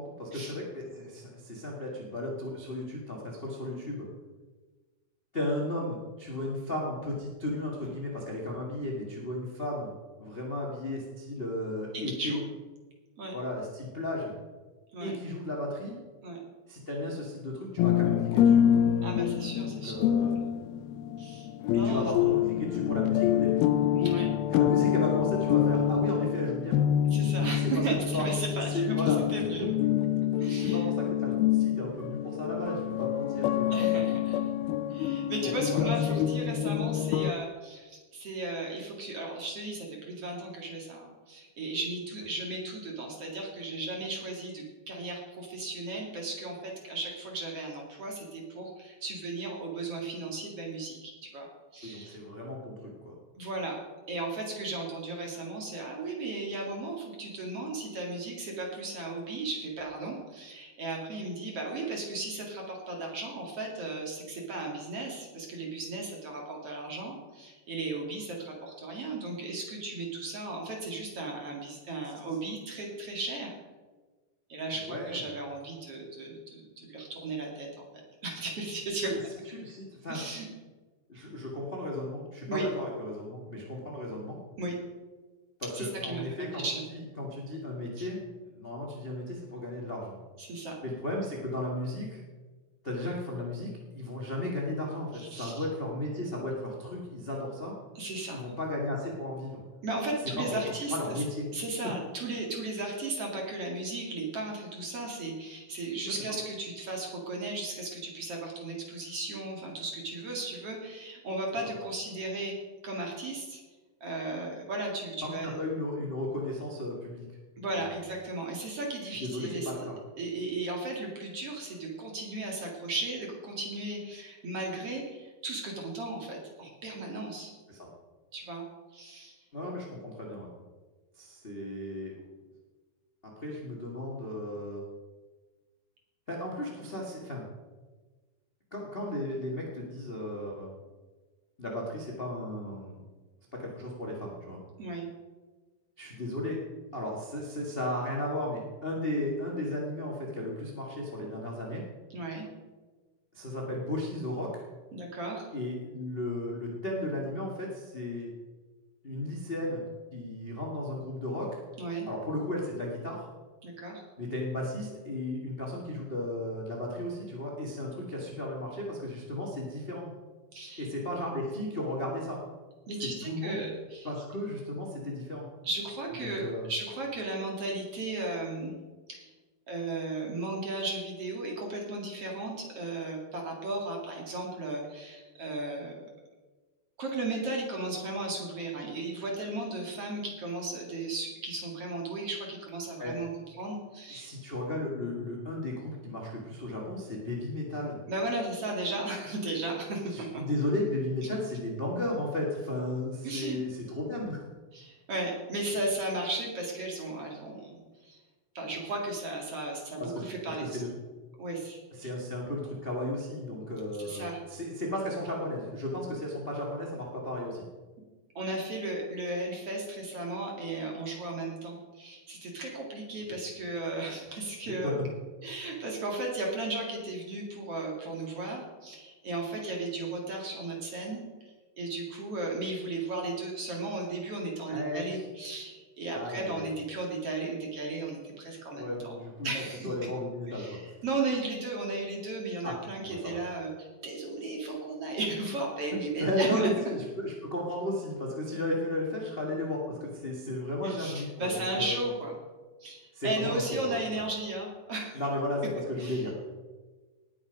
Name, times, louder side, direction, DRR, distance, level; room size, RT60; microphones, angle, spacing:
voice 1, 0.0-4.1 5.3-9.9 10.2-12.4 13.3-14.3 15.0-15.9 16.7-18.8 19.7-20.3 21.7-23.6 24.5-26.8 27.3-27.7 28.1-28.2 28.7-29.2 29.6-29.7 30.6-33.9 35.4-36.2 51.8-53.1 74.8-75.2 79.1-79.2 79.5-80.2 81.1-84.4 85.6-90.2 90.8-92.2 92.8-97.7 98.3-99.6 100.5-100.6 100.9-101.5 106.1-106.2 111.6-111.7 115.2-117.3 117.7-117.9 119.0-120.0 127.7-127.9 129.5-130.5 131.1-132.2 133.4-134.8 136.3-137.5 138.7-140.7 141.6-143.0 143.5-144.6 146.0-146.6 146.9-151.8 153.3-154.6 155.5-158.3 159.0-159.8 160.1-161.6 162.1-163.2 164.2-170.1 170.8-172.4 173.0-173.6 174.0-175.5 176.2-176.7 193.0-193.1 194.1-198.0 200.1-204.4 210.0-210.9 212.0-217.6 223.3-223.4 224.7-225.0 234.7-235.2 236.1-236.7 238.7-239.5 239.8-240.8 242.6-242.7 243.0-243.4 246.2-252.0 253.1-254.2 255.1-256.3, left 1 dB, 25° left, -2 dB, 1.2 m, -34 dB
voice 2, 11.9-12.4 13.2-13.3 14.9-15.1 16.2-16.4 19.0-20.3 21.2-22.1 24.0-24.3 27.1-29.6 30.4-30.9 33.7-34.4 34.9-51.5 51.7-52.2 53.4-53.8 54.1-73.5 74.5-79.1 80.1-80.5 82.5-82.7 84.6-84.7 85.7-86.2 86.5-86.9 88.0-88.1 90.4-90.8 95.2-95.5 98.0-98.4 99.8-101.2 101.5-112.5 112.8-113.6 114.0-115.6 117.6-119.9 120.2-127.5 128.3-128.6 128.9-129.4 144.8-145.1 152.1-152.5 154.9-155.5 161.8-162.1 163.6-164.0 170.5-170.9 172.9-174.1 175.6-178.8 179.1-179.3 179.7-186.1 187.0-194.3 198.1-200.4 203.2-203.6 204.7-208.2 208.5-210.8 211.4-212.1 214.0-214.4 218.0-218.1 218.3-224.9 225.4-239.2 239.4-239.9 240.5-246.6 250.8-252.4 252.8-255.2 256.0-256.2, right 2 dB, 45° right, 0 dB, 2.7 m, -35 dB
sound 1, 17.8-37.3, left 11 dB, 90° left, 2.5 m, -26 dB
19.0 x 7.5 x 5.2 m, 1.3 s
omnidirectional pair, 4.3 m